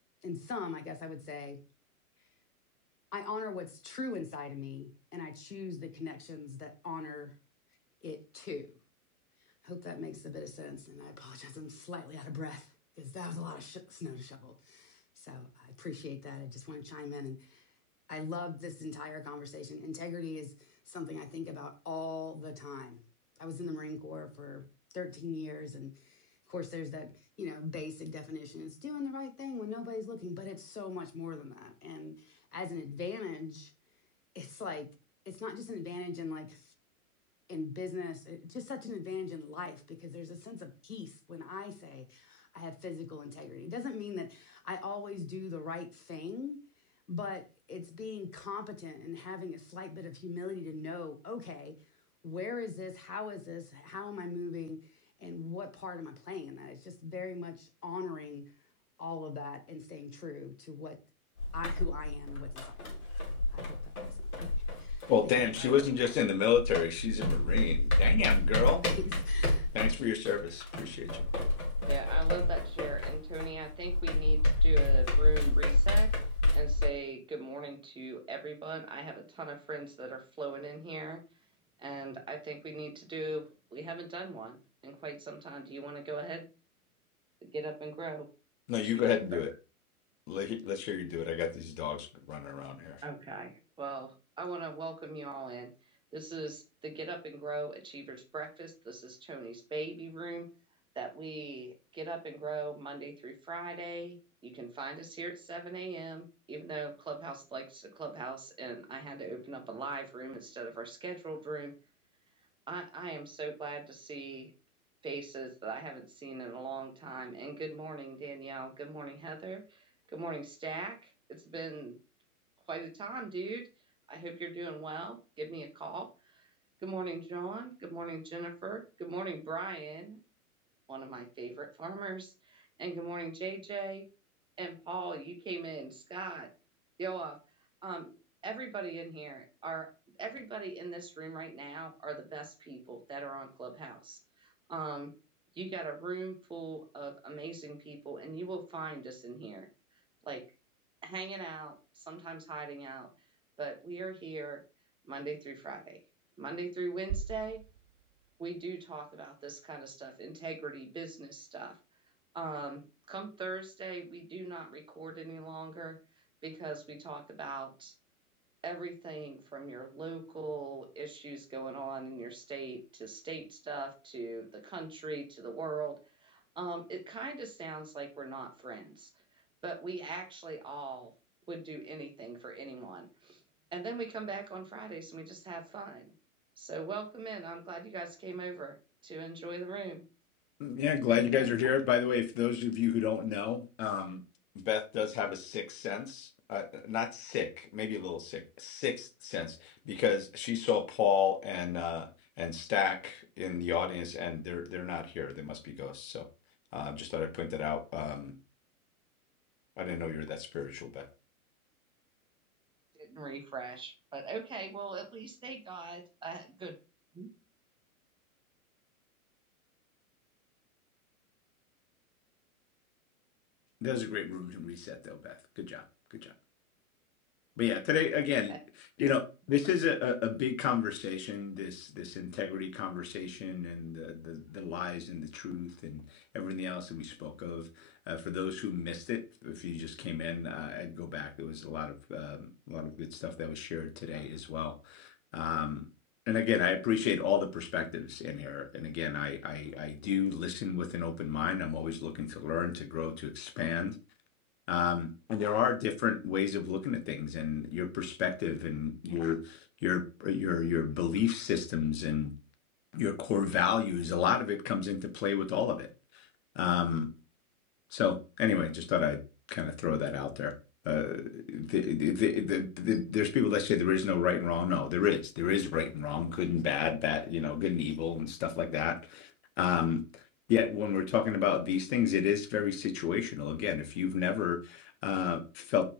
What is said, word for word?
in sum, I guess I would say, I honor what's true inside of me, and I choose the connections that honor it too. Hope that makes a bit of sense, and I apologize, I'm slightly out of breath because that was a lot of sh- snow to shovel. So I appreciate that. I just want to chime in, and I love this entire conversation. Integrity is something I think about all the time. I was in the Marine Corps for thirteen years, and of course there's that, you know, basic definition. It's doing the right thing when nobody's looking, but it's so much more than that. And as an advantage, it's like, it's not just an advantage in like, in business, it's just such an advantage in life because there's a sense of peace when I say I have physical integrity. It doesn't mean that I always do the right thing, but it's being competent and having a slight bit of humility to know, okay, where is this? How is this? How am I moving? And what part am I playing in that? It's just very much honoring all of that and staying true to what I, who I am and what's inside me. I hope that makes sense. Well, damn, she wasn't just in the military, she's a Marine. Damn, girl. Thanks for your service. Appreciate you. Yeah, I love that share. And Tony, I think we need to do a room reset and say good morning to everyone. I have a ton of friends that are flowing in here, and I think we need to do, we haven't done one in quite some time. Do you want to go ahead? Get up and grow. No, you go ahead and do it. Let, let's hear you do it. I got these dogs running around here. Okay. Well, I want to welcome you all in. This is the Get Up and Grow Achievers Breakfast. This is Tony's baby room that we get up and grow Monday through Friday. You can find us here at seven a.m., even though Clubhouse likes the Clubhouse, and I had to open up a live room instead of our scheduled room. I, I am so glad to see faces that I haven't seen in a long time. And good morning, Danielle. Good morning, Heather. Good morning, Stack. It's been quite a time, dude. I hope you're doing well. Give me a call. Good morning, John. Good morning, Jennifer. Good morning, Brian, one of my favorite farmers. And good morning, J J. And Paul, you came in. Scott, Yoa. Um, everybody in here are, everybody in this room right now are the best people that are on Clubhouse. Um, you got a room full of amazing people, and you will find us in here, like hanging out, sometimes hiding out, but we are here Monday through Friday. Monday through Wednesday, we do talk about this kind of stuff, integrity, business stuff. Um, come Thursday, we do not record any longer because we talk about everything from your local issues going on in your state to state stuff to the country to the world. Um, it kind of sounds like we're not friends, but we actually all would do anything for anyone. And then we come back on Fridays and we just have fun. So welcome in. I'm glad you guys came over to enjoy the room. Yeah, glad you guys are here. By the way, for those of you who don't know, um, Beth does have a sixth sense. Uh, not sick, maybe a little sick, sixth sense, because she saw Paul and uh, and Stack in the audience, and they're they're not here. They must be ghosts. So uh, just thought I'd point that out. Um, I didn't know you were that spiritual, Beth. Didn't refresh, but okay. Well, at least they got a good. That was a great room to reset, though, Beth. Good job. Good job. But yeah, today again, you know, this is a, a big conversation. This this integrity conversation, and the, the the lies and the truth and everything else that we spoke of. Uh, for those who missed it, if you just came in, uh, I'd go back. There was a lot of um, a lot of good stuff that was shared today as well. Um, and again, I appreciate all the perspectives in here. And again, I, I I do listen with an open mind. I'm always looking to learn, to grow, to expand. Um, and there are different ways of looking at things, and your perspective and your your your your belief systems and your core values. A lot of it comes into play with all of it. Um, so anyway, just thought I'd kind of throw that out there. Uh, the, the, the, the, the, there's people that say there is no right and wrong. No, there is. There is right and wrong, good and bad, bad, you know, good and evil, and stuff like that. Um, Yet when we're talking about these things, it is very situational. Again, if you've never uh, felt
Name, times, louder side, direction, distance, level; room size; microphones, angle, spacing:
voice 1, 0.2-1.6 3.1-7.3 8.0-8.7 9.6-17.6 18.1-23.0 23.4-24.7 24.9-27.1 27.4-33.7 34.3-34.9 35.3-36.7 37.5-46.6 47.1-47.4 47.7-51.7 52.2-58.4 59.0-61.0 61.5-64.1 64.4-65.3 68.8-70.0 71.0-71.2, left 5 dB, 90° left, 1.5 m, -41 dB
sound 1, 61.4-66.3 66.5-76.9, left 2 dB, 70° left, 4.0 m, -28 dB
voice 2, 65.1-68.8 69.7-71.2 88.7-89.5 90.3-93.0 190.6-194.2 194.5-202.1 202.4-206.3 206.7-208.3 209.8-211.1 223.8-225.8 226.2-226.3 227.6-228.6 229.0-229.2 229.5-236.0 236.3-245.8 246.3-254.0 254.7-262.3 262.9-265.9 266.5-267.1 267.9-269.2 269.5-270.5 270.8-279.3 279.6-280.0 280.5-285.8, left 9 dB, 45° left, 1.4 m, -31 dB
voice 3, 71.8-76.1 76.5-81.2 81.8-84.6 84.8-86.5 87.4-88.3 88.8-89.4 93.0-95.7 96.1-100.5 100.9-104.2 104.4-111.7 112.7-114.5 115.0-119.9 120.1-122.0 122.7-123.6 124.1-126.5 126.8-130.2 130.9-134.1 134.6-136.5 137.0-137.4 137.8-138.1 138.4-139.9 140.2-145.1 145.5-149.7 150.2-150.4 151.0-153.1 153.6-154.6 155.0-156.0 156.4-157.6 158.4-161.8 162.3-166.0 166.4-167.9 168.6-179.1 179.6-181.1 181.5-183.4 183.7-186.1 186.6-188.8 189.0-190.0 191.1-191.5 213.0-216.7 217.1-217.3 228.5-228.6, right 3 dB, 10° right, 1.4 m, -41 dB
sound 2, 157.1-159.2, right 7 dB, 75° right, 0.6 m, -41 dB
5.6 x 5.6 x 3.6 m
hypercardioid pair, 120°, 44 cm